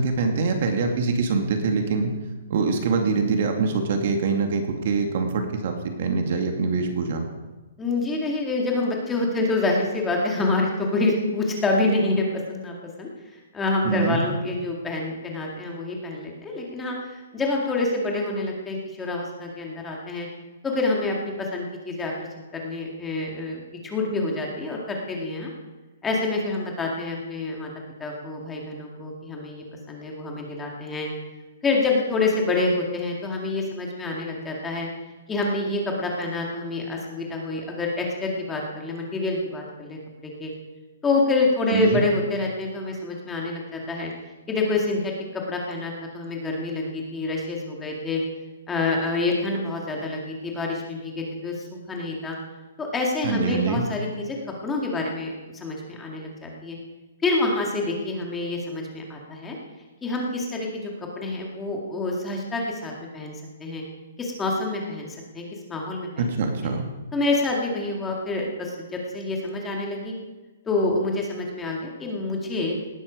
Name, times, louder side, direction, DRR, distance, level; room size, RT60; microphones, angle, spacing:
voice 1, 0.0-2.1 2.5-7.2 13.8-14.2 41.7-42.0 53.2-53.8 66.2-66.9, right 4 dB, 45° right, 4 dB, 2.2 m, -24 dB
voice 2, 7.8-13.1 13.5-20.3 20.6-22.3 22.5-25.5 26.0-27.7 28.0-31.1 31.6-34.9 35.3-40.5 41.0-44.1 44.5-48.2 48.7-52.4 52.8-54.4 54.6-56.8 57.2-59.6 60.0-63.8 64.2-66.3 66.6-66.7 67.1-70.1 70.7-72.8, left 2 dB, 10° left, -1 dB, 2.1 m, -27 dB
18.5 x 12.0 x 5.2 m, 1.2 s
hypercardioid pair, 170°, 0 cm